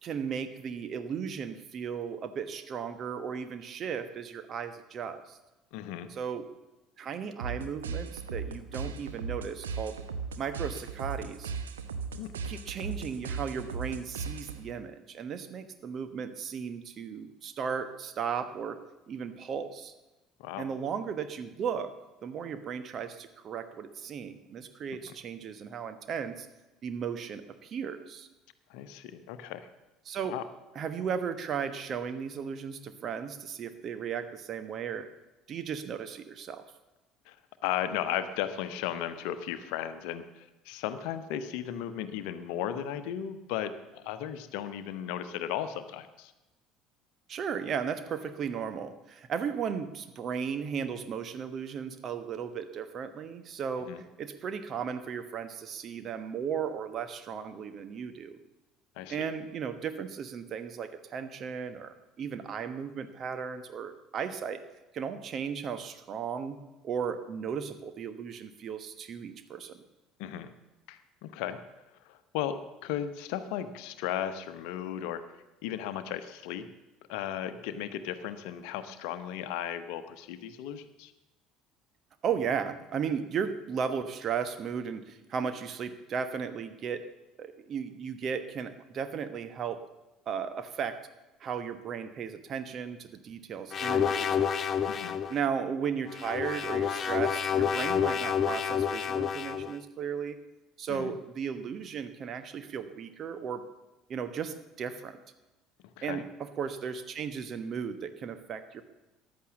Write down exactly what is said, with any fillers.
can make the illusion feel a bit stronger or even shift as your eyes adjust. Mm-hmm. So tiny eye movements that you don't even notice, called microsaccades, keep changing how your brain sees the image. And this makes the movement seem to start, stop, or even pulse. Wow. And the longer that you look, the more your brain tries to correct what it's seeing. And this creates changes in how intense the motion appears. I see. Okay. So wow. Have you ever tried showing these illusions to friends to see if they react the same way, or do you just notice it yourself? Uh, no, I've definitely shown them to a few friends, and sometimes they see the movement even more than I do, but others don't even notice it at all sometimes. Sure, yeah, and that's perfectly normal. Everyone's brain handles motion illusions a little bit differently, so Mhm. it's pretty common for your friends to see them more or less strongly than you do. I see. And, you know, differences in things like attention or even eye movement patterns or eyesight can all change how strong or noticeable the illusion feels to each person. hmm Okay. Well, could stuff like stress or mood or even how much I sleep uh, get make a difference in how strongly I will perceive these illusions? Oh, yeah. I mean, your level of stress, mood, and how much you sleep definitely get you you get can definitely help uh, affect how your brain pays attention to the details. Now, when you're tired or you're stressed, your brain might not process visual information as clearly, so the illusion can actually feel weaker or you know just different. Okay. And of course, there's changes in mood that can affect your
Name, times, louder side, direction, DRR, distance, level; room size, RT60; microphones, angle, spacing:
voice 1, 0.0-5.4 6.1-6.5 7.0-10.0 10.4-11.5 12.4-18.8 19.1-19.9 20.6-21.9 22.2-26.5 26.8-28.3 30.0-30.4 30.7-35.1 35.5-36.6 47.3-58.4 59.1-64.6 64.9-66.6 66.8-69.8 82.2-87.0 87.4-89.8 90.3-91.0 91.4-94.5 95.3-100.4 100.8-103.6 104.1-105.2 106.0-108.8, right 7 dB, 40° right, 10 dB, 1.2 m, -35 dB
voice 2, 5.7-6.1 12.1-12.3 20.4-20.7 25.1-25.2 28.7-29.7 30.3-30.4 37.2-37.4 37.6-46.3 53.9-54.0 59.0-59.2 70.2-70.5 70.9-71.6 72.1-75.2 75.6-76.7 77.1-81.1 94.8-95.2 100.9-101.2 106.0-106.2, left 10 dB, 60° left, 11 dB, 0.9 m, -35 dB
sound 1, 7.4-14.8, right 5 dB, 75° right, 0.9 m, -37 dB
sound 2, 93.7-95.3 96.1-99.7, left 8 dB, 35° left, 0.9 m, -29 dB
14.5 x 10.5 x 7.2 m, 1.1 s
figure-of-eight pair, 60°, 0 cm